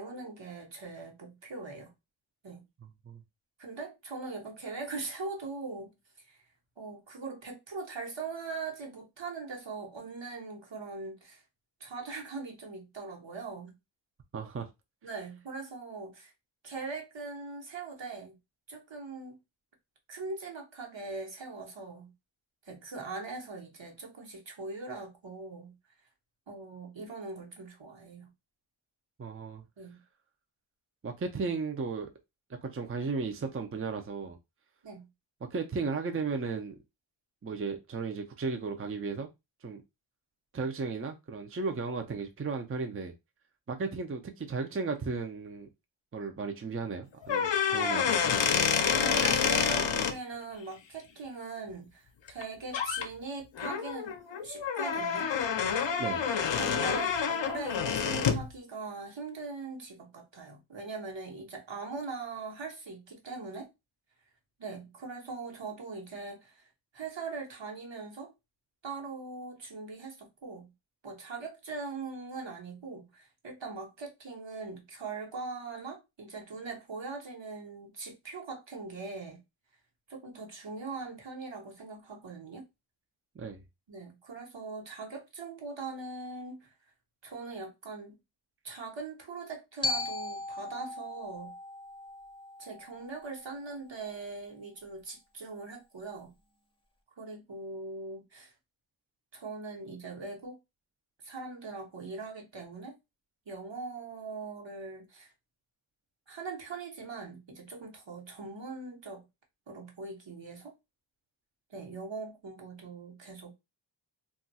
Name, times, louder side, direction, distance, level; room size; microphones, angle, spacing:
voice 1, 0.0-1.9 2.4-2.6 3.6-6.4 6.8-11.4 11.8-13.7 15.0-16.3 16.6-18.4 18.7-19.4 20.1-22.1 22.7-25.8 26.5-28.3 29.8-29.9 34.8-35.1 49.0-54.1 54.4-55.3 56.6-63.7 64.6-66.7 66.9-68.3 68.8-70.7 71.0-79.4 80.1-82.6 83.9-86.7 87.2-88.2 88.6-91.5 92.6-96.3 97.2-98.5 99.3-100.6 101.2-103.0 103.5-105.3 106.3-109.2 109.7-110.7 111.7-113.5, right 4 dB, 65° right, 1.1 m, -41 dB
voice 2, 2.8-3.2 14.3-14.7 29.2-29.6 31.0-32.1 32.6-34.4 35.5-36.7 37.4-39.3 39.6-39.8 40.5-43.1 43.7-45.7 46.1-48.3 56.0-56.3 83.4-83.6, right 4 dB, 30° right, 0.5 m, -35 dB
sound 1, 47.2-50.1 52.3-52.4 52.7-53.1 53.6-58.5, left 7 dB, 65° left, 0.6 m, -28 dB
Glockenspiel, 89.8-93.9, left 2 dB, 10° left, 0.7 m, -38 dB
2.4 x 2.2 x 3.9 m
wide cardioid pair, 60°, 47 cm